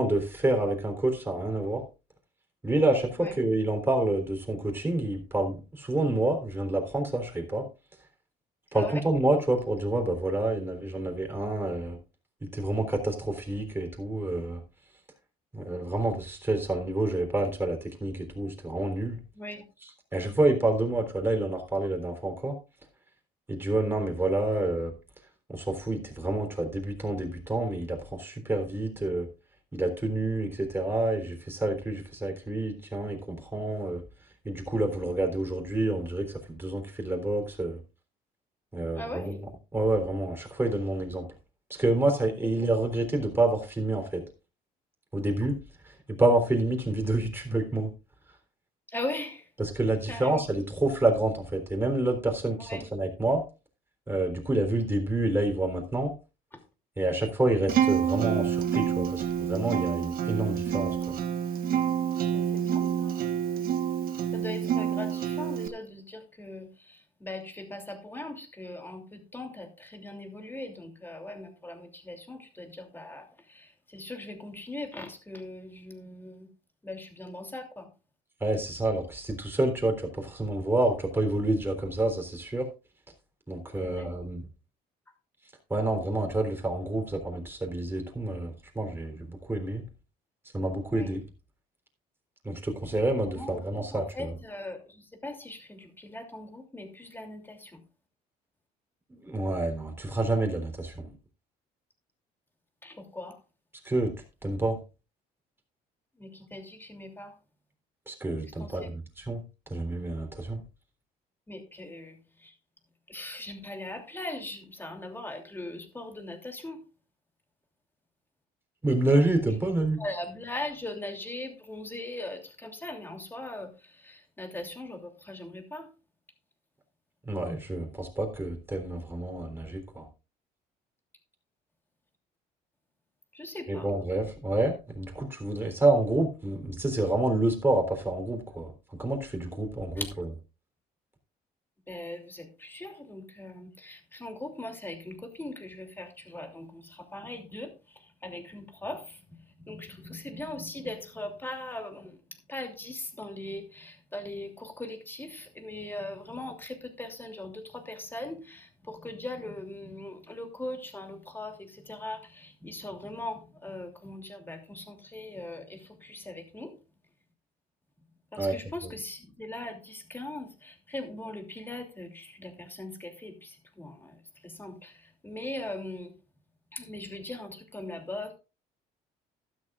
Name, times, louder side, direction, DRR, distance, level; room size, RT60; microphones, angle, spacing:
voice 1, 0.0-1.8 2.6-7.7 8.7-12.0 12.4-14.6 15.5-19.2 20.1-22.6 23.5-24.9 25.5-29.3 29.7-34.0 34.4-37.8 38.7-39.4 39.7-41.3 41.7-44.2 45.1-45.6 45.8-47.9 49.6-53.4 54.1-56.1 57.0-61.2 78.4-82.7 83.5-84.5 85.7-89.9 90.5-91.2 92.4-94.3 99.1-101.1 103.8-104.1 104.4-104.8 108.1-109.4 109.7-110.6 118.8-120.0 127.3-130.1 133.7-140.0 168.4-168.5, right 2 dB, 15° right, 4 dB, 3.6 m, -28 dB
voice 2, 38.9-39.4 42.4-42.5 48.9-49.5 50.1-50.4 52.6-52.9 56.5-56.6 62.3-63.2 64.3-76.5 76.8-77.9 83.8-84.1 85.1-85.2 90.9-91.1 93.3-97.8 102.8-103.4 106.2-107.3 108.6-108.9 111.5-112.6 113.1-116.8 119.6-119.7 120.0-125.9 133.3-133.9 140.0-140.1 141.9-166.8 168.3-176.1 176.7-178.3, left 1 dB, 10° left, 4 dB, 2.9 m, -40 dB
Acoustic guitar, 57.7-65.7, right 9 dB, 60° right, 1.3 m, -28 dB
13.0 x 12.5 x 2.5 m, 0.30 s
cardioid pair, 110°, 17 cm